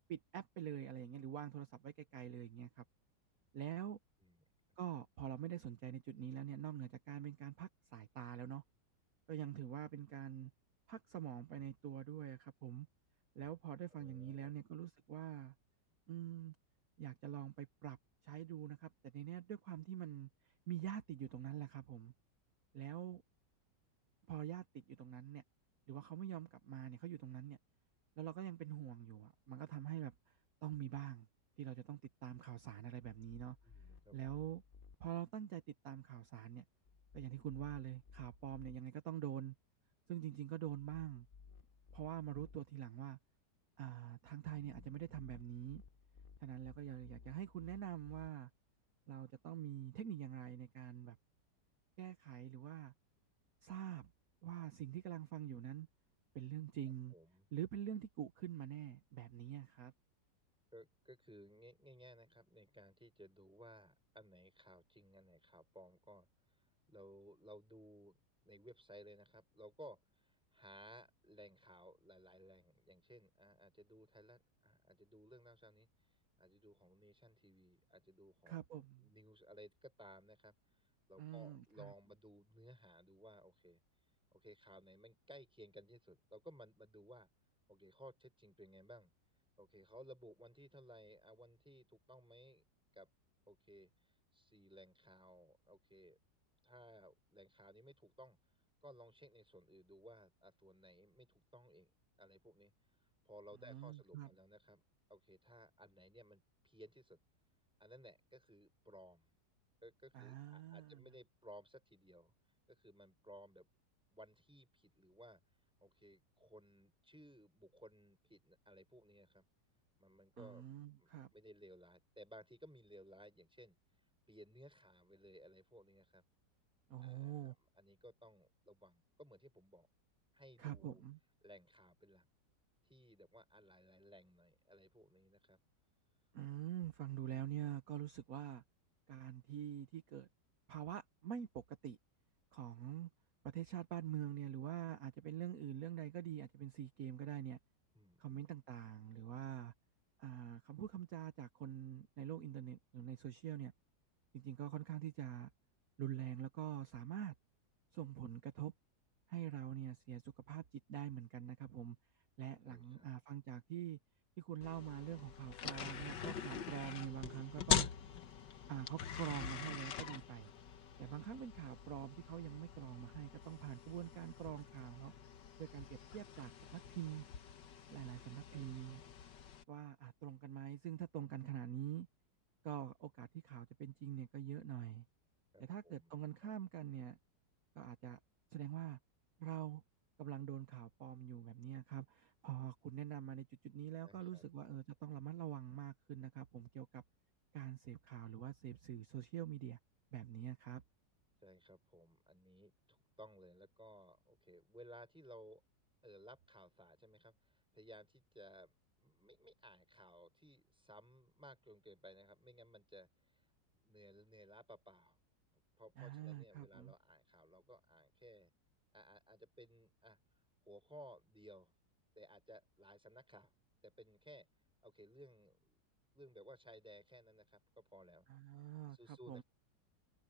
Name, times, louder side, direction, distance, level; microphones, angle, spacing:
voice 1, 0.1-2.8 3.5-4.0 4.8-8.6 9.3-10.5 10.9-12.9 13.3-15.5 16.1-16.5 17.0-18.0 18.2-22.1 22.7-23.2 24.3-25.4 25.9-27.6 28.2-30.3 30.6-31.3 31.6-33.6 34.1-34.6 35.0-36.6 37.1-39.5 40.1-41.3 41.9-43.2 43.8-45.8 46.4-48.5 49.1-51.2 52.0-52.9 53.6-54.1 54.4-55.9 56.3-57.1 57.5-59.9 78.5-79.1 81.2-81.9 103.6-104.3 110.1-111.1 120.4-121.3 126.9-127.5 130.6-131.2 136.3-138.6 139.1-140.3 140.7-142.0 142.5-143.1 143.4-147.6 148.2-149.7 150.2-153.7 154.3-155.5 156.0-157.3 157.9-158.7 159.3-162.0 162.4-164.0 164.4-167.9 168.7-170.5 171.0-175.1 175.6-177.2 177.9-179.0 179.7-182.1 182.6-185.0 185.6-187.2 187.8-188.2 188.5-189.0 189.4-189.8 190.2-197.0 197.5-199.8 200.1-200.8 216.0-216.9 228.3-229.4, right 11 dB, 60° right, 1.3 m, -46 dB
voice 2, 14.0-14.5 33.6-34.2 44.5-45.1 57.1-57.5 60.7-66.3 66.6-68.2 68.4-75.9 76.4-78.6 79.0-80.5 80.8-83.8 84.3-87.3 87.7-89.1 89.6-92.6 92.9-93.1 93.5-96.2 96.6-98.4 98.8-101.9 102.2-102.7 103.2-104.8 105.1-107.2 107.8-109.3 109.8-112.3 112.7-113.7 114.1-115.4 115.8-119.4 120.0-120.6 121.0-123.7 124.3-126.2 127.0-129.9 130.3-131.0 131.4-132.3 132.8-135.6 147.9-148.5 162.6-163.1 178.5-179.1 185.5-186.1 186.4-186.5 194.0-194.4 201.4-205.6 206.0-213.5 213.7-215.2 215.8-218.5 218.9-220.2 220.6-221.7 222.2-223.5 223.8-224.5 224.8-225.8 226.1-228.3 228.9-229.4, equal, 5° right, 6.6 m, -60 dB
sound 1, 33.0-35.0 36.8-38.8 40.7-42.6 44.5-48.3, left 5 dB, 45° left, 0.7 m, -60 dB
sound 2, 164.6-179.6, left 8 dB, 80° left, 1.9 m, -44 dB
omnidirectional pair, 1.9 m